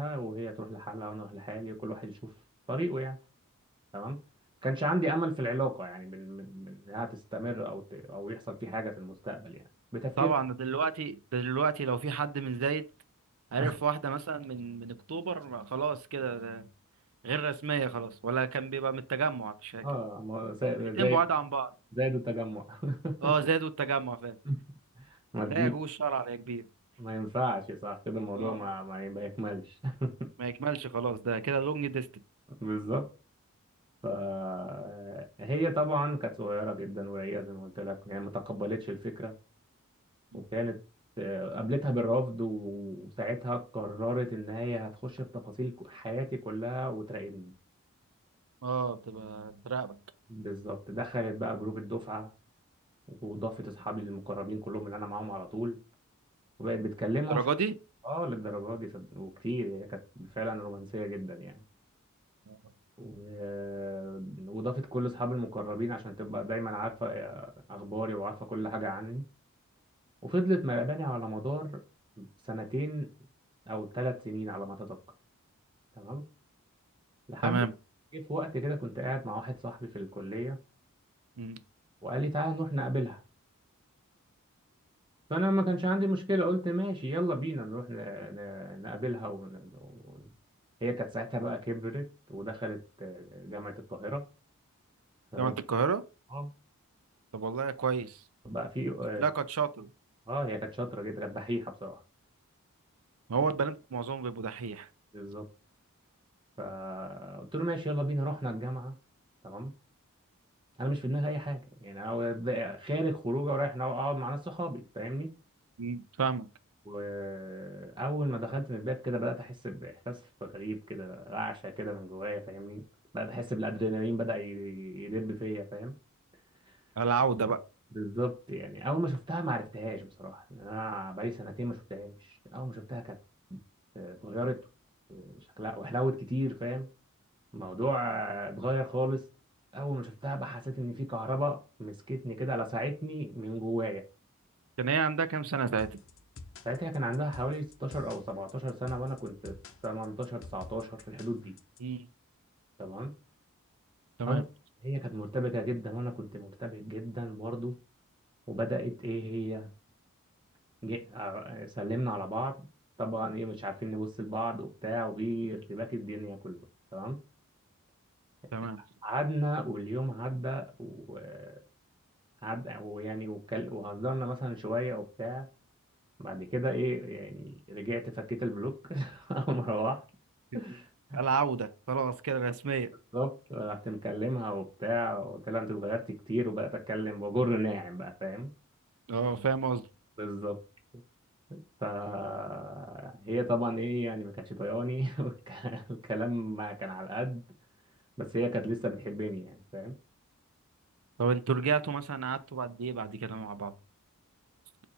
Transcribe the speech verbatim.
وهي تروح لحالها وأنا أروح لحالي وكل واحد يشوف طريقه يعني، تمام؟ ما كانش عندي أمل في العلاقة يعني من من من إنها تستمر أو ت أو يحصل في حاجة في المستقبل يعني، بتفكيرها. طبعا دلوقتي دلوقتي لو في حد من زايد عرف واحدة مثلا من من اكتوبر، ما خلاص كده ده غير رسمية خلاص، ولا كان بيبقى من التجمع مش فاكر، آه ما ز الاتنين زايد بعاد عن بعض. زايد التجمع. اه زايد والتجمع فاهم. ما لا تجيب يجوز شرعا يا كبير. ما ينفعش صح كده الموضوع اه ما ما ما يكملش. ما يكملش خلاص، ده كده لونج ديستنس. بالظبط. فهي طبعا كانت صغيرة جدا، وهي زي ما قلت لك يعني ما تقبلتش الفكرة، وكانت آه، قابلتها بالرفض، وساعتها قررت إن هي هتخش في تفاصيل ك- حياتي كلها وتراقبني. اه بتبقى تراقبك. بالظبط. دخلت بقى جروب الدفعة، وضافت أصحابي المقربين كلهم اللي أنا معاهم على طول، وبقت بتكلمهم في الدرجة دي؟ اه للدرجة دي صد- وكتير. هي كانت فعلا رومانسية جدا يعني. و- وضافت كل أصحابي المقربين عشان تبقى دايما عارفة أخباري وعارفة كل حاجة عني. وفضلت مراقباني على مدار سنتين أو ثلاث سنين على ما أتذكر، تمام. لحد ما تمام. جه في وقت كده كنت قاعد مع واحد صاحبي في الكلية، مم. وقال لي تعالى نروح نقابلها. فأنا ما كانش عندي مشكلة، قلت ماشي يلا بينا نروح ن- ن- نقابلها ون... ون- هي كانت ساعتها بقى كبرت ودخلت جامعة القاهرة. جامعة ف- القاهرة؟ اه طب والله كويس. بقى في لا اه كانت شاطر. آه، هي كانت شاطرة جدا، كانت دحيحة بصراحة. هو البنات معظمهم بيبقوا دحيح. بالظبط. فقلت له ماشي يلا بينا، رحنا الجامعة، تمام. انا مش في دماغي اي حاجه يعني، انا ده خارج خروجه ورايح نقعد اقعد مع ناس صحابي، فاهمني. مم. فاهمك. واول ما دخلت من الباب كده بدات احس باحساس غريب كده، رعشه كده من جوايا، فاهمني. بدات احس بالادرينالين بدا ي- يدب فيا، فاهم. العودة بقى. بالظبط. يعني اول ما شفتها ما عرفتهاش بصراحه، يعني انا بقالي سنتين ما شفتهاش. اول ما شفتها كانت اتغيرت شكلها وحلوت كتير، فاهم. الموضوع اتغير خالص. اول ما شفتها بقى حسيت ان في كهرباء مسكتني كده، لسعتني من جوايا. كان هي عندها كام سنة ساعتها؟ ساعتها كان عندها حوالي ستاشر او سبعتاشر سنه، وانا كنت في تمنتاشر تسعتاشر في الحدود دي، مم. تمام. أول- تمام. هي كانت مرتبكه جدا وانا كنت مرتبك جدا برضه. وبدات ايه هي جي... آه، سلمنا على بعض. طبعا ايه مش عارفين نبص لبعض وبتاع، وفي ارتباك الدنيا كله، تمام. تمام. قعدنا واليوم عدى و عدى ويعني وكل... وهزرنا مثلا شويه وبتاع. بعد كده ايه يعني رجعت فكيت البلوك. اول ما روحت العودة خلاص كده رسمية. بالظبط، رحت مكلمها وبتاع، قلت لها انت اتغيرت كتير، وبقيت اتكلم وجر ناعم بقى، فاهم. اه فاهم قصدي. بالظبط. فهي طبعا ايه يعني ما كانتش طياني. الكلام ما كان على القد، بس هي كانت لسه بتحبني يعني، فاهم. طب انتوا رجعتوا مثلا قعدتوا بعد ايه بعد كده مع بعض؟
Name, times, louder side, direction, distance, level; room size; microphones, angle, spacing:
voice 1, 0.0-2.3 2.7-3.2 3.9-4.2 4.6-9.6 9.9-10.3 13.6-13.7 19.8-21.2 21.9-23.3 24.4-24.6 25.0-25.1 25.3-25.7 27.0-30.3 32.6-33.1 34.0-39.3 40.3-40.8 41.2-47.5 50.3-52.3 53.1-55.8 56.6-57.5 58.0-61.6 63.0-69.2 70.2-71.8 72.2-73.1 73.7-74.9 76.0-76.2 77.3-77.6 78.1-80.6 82.0-83.2 85.3-90.3 90.8-94.2 95.3-95.5 96.3-96.5 98.4-99.2 100.3-102.0 105.1-105.4 106.6-108.9 109.4-109.7 110.8-115.3 116.8-122.8 123.1-125.9 127.9-133.1 133.5-133.6 133.9-134.6 135.1-136.9 137.5-139.2 139.7-144.0 146.6-149.5 149.8-151.5 152.8-153.1 154.3-154.4 154.8-157.7 158.5-159.7 160.8-162.6 163.0-166.6 166.9-167.2 169.0-171.5 172.4-175.5 176.2-180.0 180.5-181.2 183.1-188.5 190.2-190.6 191.5-197.4 198.2-200.0, right 1 dB, 20° right, 1.0 m, -34 dB
voice 2, 10.2-12.8 13.5-16.6 17.2-19.8 21.0-21.7 23.2-24.4 25.5-26.6 28.4-28.6 30.4-32.1 40.3-40.4 48.6-49.9 57.3-57.7 62.5-62.6 77.4-77.7 81.4-81.6 95.4-96.0 97.3-98.2 99.2-99.9 103.3-104.9 115.8-116.5 127.0-127.6 144.8-145.9 151.8-152.1 154.2-154.4 168.5-168.8 181.1-182.9 189.1-189.8 201.2-203.7, right 5 dB, 75° right, 0.6 m, -30 dB
sound 1, 145.8-151.8, left 3 dB, 60° left, 0.7 m, -49 dB
6.9 x 2.6 x 5.5 m
head